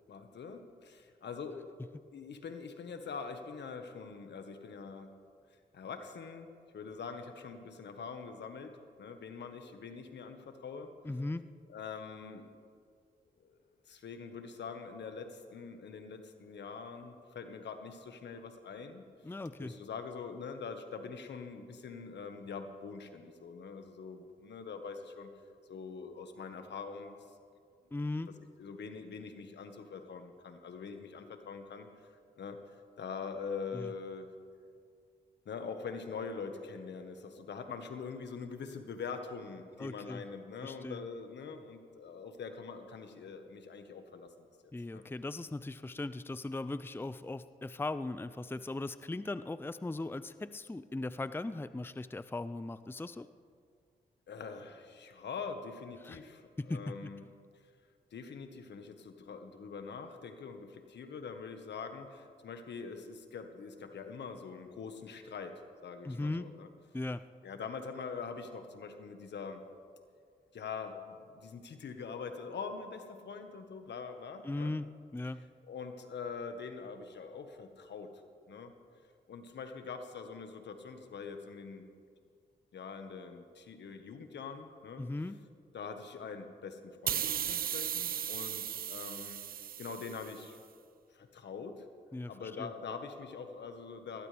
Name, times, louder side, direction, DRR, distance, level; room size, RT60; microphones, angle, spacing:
voice 1, 0.1-1.7 2.1-5.1 5.7-8.7 9.0-10.9 11.7-12.5 13.4-13.6 13.9-19.1 19.6-25.3 25.6-27.2 28.6-31.9 32.4-32.6 33.0-34.3 35.4-44.3 44.9-45.0 54.3-57.2 58.1-65.5 65.8-66.7 67.4-69.6 70.5-74.8 75.7-78.1 78.5-78.7 79.3-81.8 82.7-85.1 85.7-89.5 89.8-90.6 91.1-91.9 92.3-94.3, left 5 dB, 75° left, 6 dB, 1.5 m, -44 dB
voice 2, 11.0-11.5 19.2-19.7 27.9-28.3 33.7-33.9 39.8-40.2 40.6-41.0 44.7-53.3 56.0-56.2 56.6-57.0 66.0-66.5 66.9-67.2 74.4-75.4 85.0-85.4 92.1-92.7, left 2 dB, 10° left, 13 dB, 0.5 m, -38 dB
Air release, 87.1-90.4, right 9 dB, 55° right, 0.4 m, -36 dB
21.0 x 19.0 x 3.5 m, 2.2 s
supercardioid pair, 45°, 18 cm